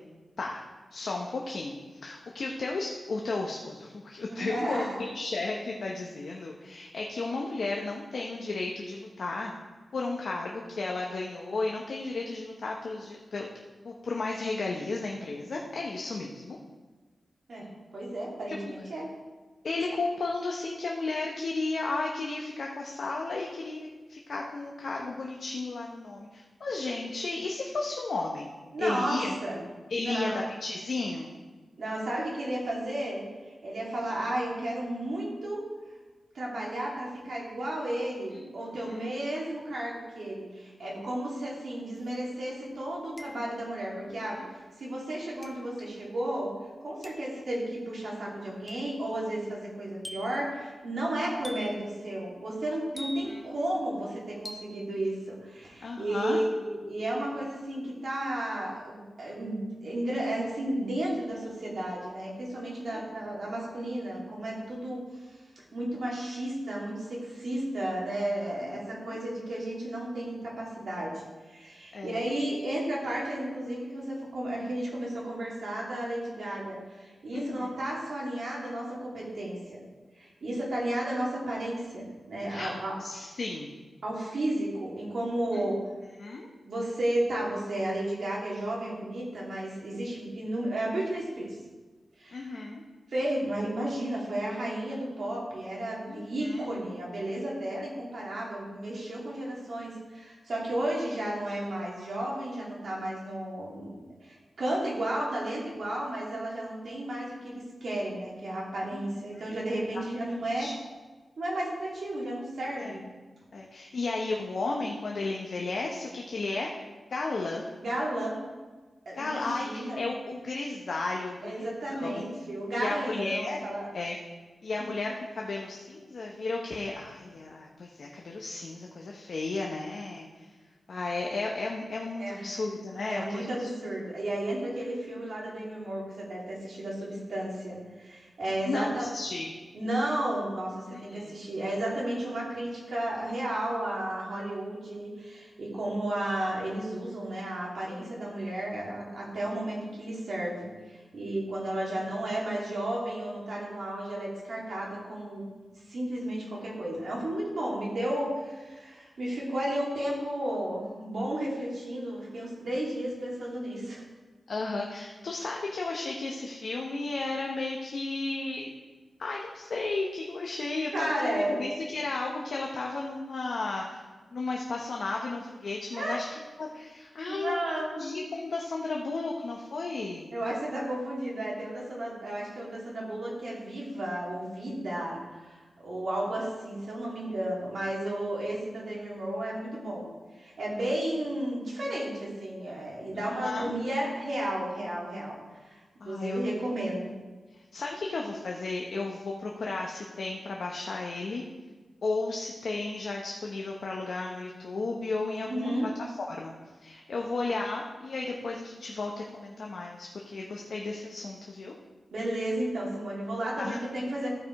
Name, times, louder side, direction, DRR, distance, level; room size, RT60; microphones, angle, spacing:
voice 1, 0.9-9.5 9.9-13.5 13.8-16.6 18.5-18.6 19.6-28.5 28.8-29.3 29.9-31.4 38.3-38.5 38.8-39.1 44.1-44.5 53.0-53.4 55.8-56.4 62.9-63.0 68.6-69.2 71.9-72.2 77.3-77.7 82.5-82.7 83.0-83.7 85.5-85.7 86.2-86.5 92.3-92.8 96.1-96.6 108.9-109.6 110.6-110.7 112.8-113.0 113.5-116.7 117.1-117.7 119.1-122.3 122.7-123.6 123.9-124.2 124.6-130.5 130.9-133.7 138.6-139.5 140.9-141.3 164.5-168.7 169.2-174.0 174.3-177.6 178.0-180.3 193.1-193.6 196.0-196.4 197.5-201.4 202.0-205.7 206.2-206.5 206.8-211.7 213.6-213.8, left 3 dB, 65° left, -1 dB, 0.9 m, -34 dB
voice 2, 4.3-5.0 17.5-17.7 17.9-19.1 28.7-29.6 30.0-30.4 31.8-33.2 33.6-35.7 36.3-46.5 46.8-65.4 65.7-79.8 80.1-83.0 84.0-85.8 86.7-91.6 92.2-92.6 93.1-110.7 111.4-113.0 117.8-118.4 119.0-120.0 121.4-123.9 124.8-124.9 132.2-132.5 132.9-139.1 139.7-155.5 155.9-164.0 170.9-171.6 175.9-176.2 177.3-178.0 180.3-195.8 196.0-197.1 205.5-205.9 212.1-214.3, right 1 dB, 65° right, -4 dB, 2.9 m, -33 dB
sound 1, 42.0-42.1 43.2-43.7 45.4-45.8 47.0-47.4 48.7-49.0 50.0-50.5 51.4-51.9 53.0-53.5 54.5-54.8, equal, 10° left, 0.8 m, -43 dB
14.0 x 5.0 x 4.7 m, 1.3 s
wide cardioid pair, 115°, 0 cm